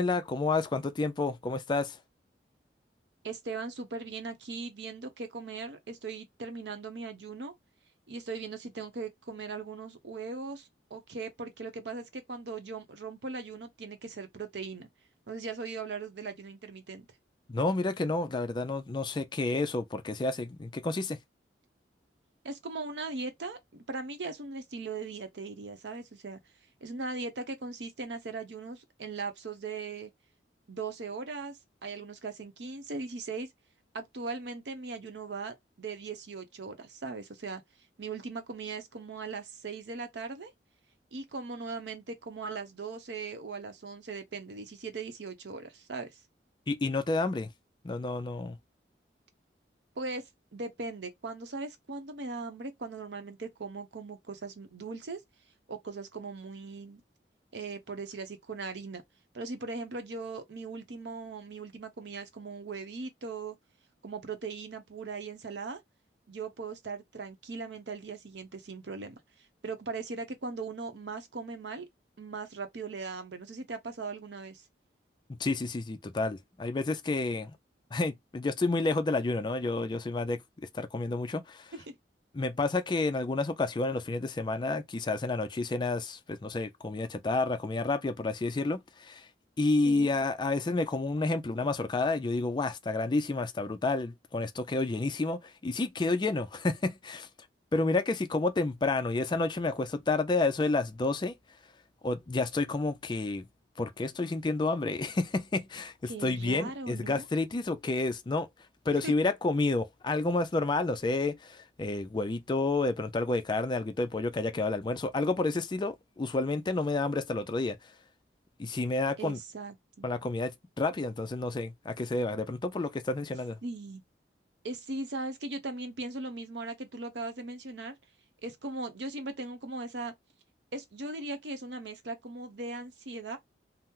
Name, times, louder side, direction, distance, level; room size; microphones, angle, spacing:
voice 1, 0.0-2.0 17.5-21.2 46.7-47.5 47.8-48.6 75.4-77.6 77.9-80.4 80.7-81.7 82.3-89.3 89.6-97.3 97.7-101.3 102.0-103.5 103.8-108.5 108.9-117.8 118.6-119.4 120.0-123.6, left 3 dB, 25° left, 0.3 m, -30 dB
voice 2, 3.2-7.5 8.1-14.9 15.3-17.1 22.4-26.4 26.8-30.1 30.7-33.5 33.9-37.6 38.0-40.5 41.1-46.2 50.0-50.2 50.5-55.2 55.7-57.0 57.5-59.0 59.3-63.6 64.0-65.8 66.3-69.2 69.6-71.9 72.2-74.6 81.7-82.0 89.9-90.1 106.1-107.2 109.0-109.1 119.2-120.1 123.6-124.0 124.6-127.9 128.4-130.1 130.7-133.4, right 3 dB, 80° right, 0.7 m, -39 dB
2.8 x 2.0 x 3.6 m
head